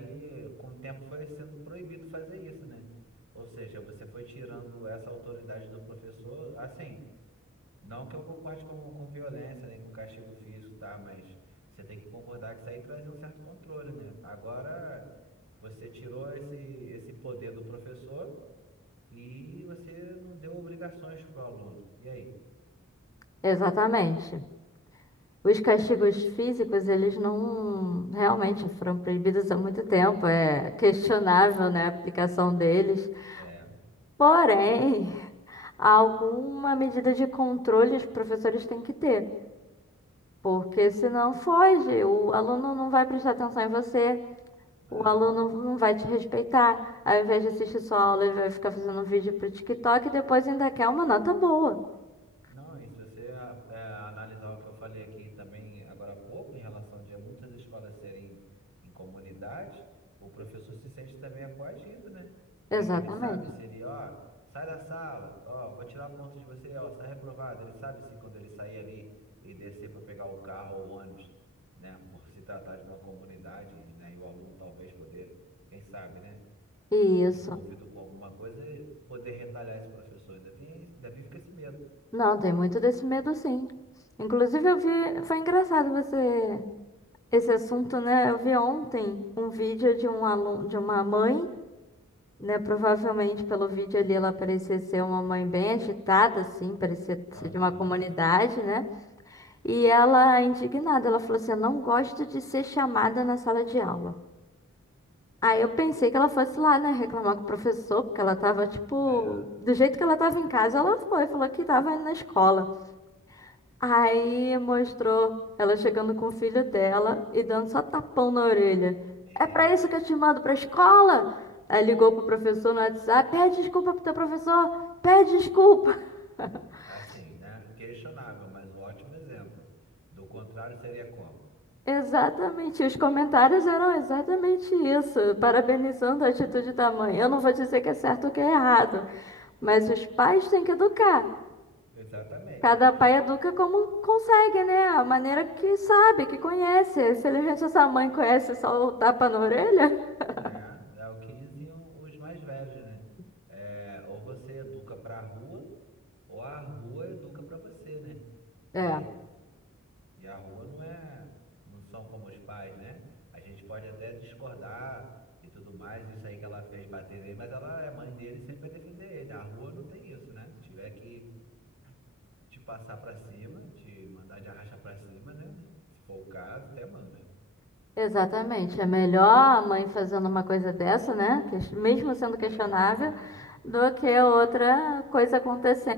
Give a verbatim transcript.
E com o tempo foi sendo proibido fazer isso, né? Ou seja, você foi tirando essa autoridade do professor, assim, não que eu concorde com, com violência, nem com castigo físico, tá? Mas você tem que concordar que isso aí traz um certo controle, né? Agora, você tirou esse, esse poder do professor e você não deu obrigações para o aluno. E aí? Exatamente. Os castigos físicos, eles não realmente foram proibidos há muito tempo. É questionável, né, a aplicação deles. É. Porém, alguma medida de controle os professores têm que ter. Porque senão foge, o aluno não vai prestar atenção em você, o aluno não vai te respeitar. Ao invés de assistir sua aula, ele vai ficar fazendo um vídeo para o TikTok e depois ainda quer uma nota boa. O professor se sente também coagido, né? Exatamente. Ele sabe se ele, ó, sai da sala, ó, vou tirar ponto de você, ó, está reprovado. Ele sabe se quando ele sair ali e descer para pegar o carro ou o ônibus, né, por se tratar de uma comunidade, né, e o aluno talvez poder, quem sabe, né? Isso. Envolvido com alguma coisa, poder retalhar esse professor. Ainda fica esse medo. Não, tem muito desse medo, sim. Inclusive, eu vi, foi engraçado você... Esse assunto, né, eu vi ontem um vídeo de um aluno, de uma mãe, né, provavelmente pelo vídeo ali ela parecia ser uma mãe bem agitada, assim, parecia ser de uma comunidade, né, e ela, indignada, ela falou assim, eu não gosto de ser chamada na sala de aula. Aí eu pensei que ela fosse lá, né, reclamar com o professor, porque ela tava, tipo, do jeito que ela tava em casa, ela foi, falou que tava indo na escola. Aí mostrou ela chegando com o filho dela e dando só tapão na orelha. É pra isso que eu te mando pra escola? Aí ligou pro professor no WhatsApp, pede desculpa pro teu professor, pede desculpa. Assim, né? Questionável, mas um ótimo exemplo. Do contrário seria como? Exatamente, os comentários eram exatamente isso, parabenizando a atitude da mãe. Eu não vou dizer que é certo ou que é errado, mas os pais têm que educar. Exatamente. Cada pai educa como consegue, né? A maneira que sabe, que conhece. Se ele essa mãe conhece só o tapa na orelha. É, é o que diziam os mais velhos, né? É, ou você educa para a rua, ou a rua educa para você, né? É. E a rua não é, não são como os pais, né? A gente pode até discordar e tudo mais, isso aí que ela fez bater nele, mas ela é mãe dele e sempre vai defender ele. A rua não tem isso, né? Se tiver que passar pra cima, te mandar de arracha pra cima, né? Se for o caso, até manda. Exatamente. É melhor a mãe fazendo uma coisa dessa, né? Mesmo sendo questionável, do que outra coisa acontecendo.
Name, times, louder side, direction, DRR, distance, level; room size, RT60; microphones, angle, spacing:
voice 1, 0.0-2.9 3.3-7.0 7.8-11.3 11.7-15.0 15.6-18.3 19.1-22.3 33.3-33.7 44.8-45.3 52.5-58.4 58.8-59.8 60.2-62.3 62.7-64.2 64.5-69.0 69.4-71.3 71.8-75.3 75.7-76.4 77.3-81.8 97.3-97.9 108.9-109.5 119.3-119.9 126.5-129.7 130.1-131.4 141.9-142.7 143.0-143.3 150.3-153.0 153.5-155.7 156.3-158.2 158.7-159.1 160.2-161.3 161.7-163.0 163.3-165.1 165.4-171.3 171.8-171.9 172.5-175.6 176.1-177.2 182.4-183.5, right 1 dB, 75° right, 4 dB, 6.6 m, -43 dB
voice 2, 23.4-24.4 25.4-33.4 34.2-39.2 40.4-44.2 44.9-51.8 62.7-63.4 76.9-77.4 82.1-83.7 84.2-86.6 87.3-91.5 92.4-98.8 99.3-104.1 105.4-112.7 113.8-118.9 119.4-121.3 121.7-124.7 125.0-126.0 126.4-126.9 131.9-141.3 142.6-150.0 150.3-150.4 158.7-159.0 178.0-185.9, left 2 dB, 15° left, 9 dB, 1.1 m, -24 dB
29.0 x 16.5 x 9.0 m, 1.1 s
head